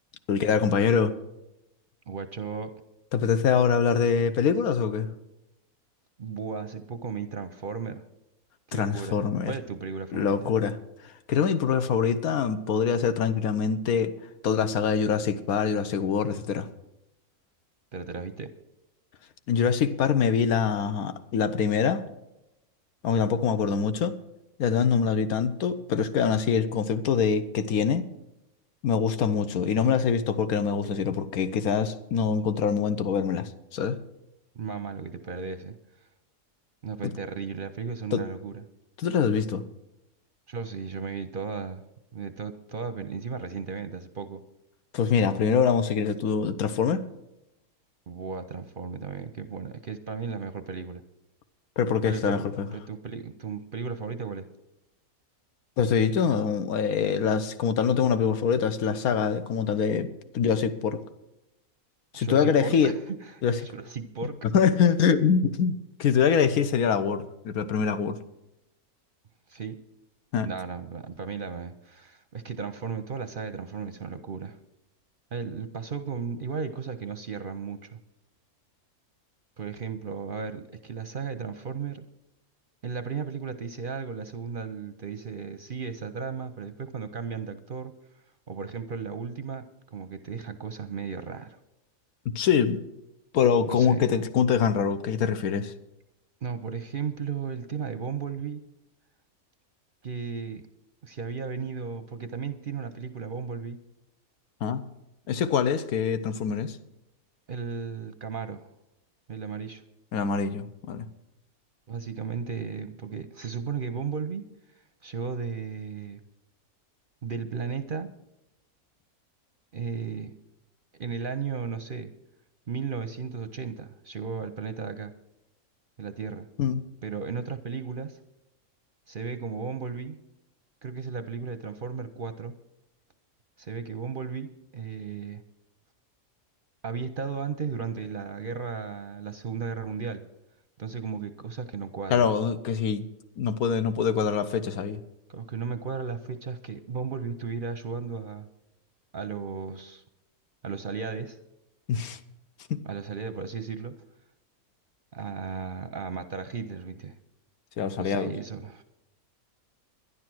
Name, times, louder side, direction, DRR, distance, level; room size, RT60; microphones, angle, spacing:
voice 1, 0.3-1.1 3.1-5.1 8.7-9.5 10.1-10.7 11.0-14.1 14.4-16.7 19.5-22.0 23.0-24.2 24.6-28.1 28.8-34.0 37.0-37.1 38.1-38.2 39.0-39.7 44.9-47.1 51.8-52.7 55.8-60.1 60.3-61.0 62.1-62.9 63.4-63.6 64.5-68.2 70.3-70.5 92.2-92.8 93.3-95.7 104.6-104.8 105.3-106.8 110.1-111.1 126.6-126.8 142.1-143.1 143.4-145.0 151.9-152.2 152.7-152.9 157.8-158.3, left 6 dB, 80° left, 11 dB, 1.3 m, -24 dB
voice 2, 2.1-2.7 6.2-8.0 8.7-10.4 17.9-18.5 34.5-36.1 36.8-38.6 40.5-41.8 42.1-44.4 48.1-51.0 52.0-54.5 62.1-64.4 69.5-69.8 70.4-74.6 75.3-78.0 79.6-82.0 82.8-87.9 88.5-91.6 93.6-94.1 96.4-98.6 100.0-100.7 101.0-103.8 107.5-108.7 109.3-109.8 111.9-114.4 114.7-116.2 117.2-118.1 119.7-120.3 120.9-122.1 122.7-125.1 126.0-126.5 127.0-128.2 129.1-130.2 130.8-132.5 133.6-135.4 136.8-140.2 140.8-142.3 145.3-148.5 149.1-150.0 150.6-151.4 152.8-153.9 155.1-157.2 158.0-158.8, right 5 dB, 50° right, 10 dB, 0.7 m, -35 dB
11.5 x 11.0 x 6.1 m, 0.92 s
omnidirectional pair, 1.5 m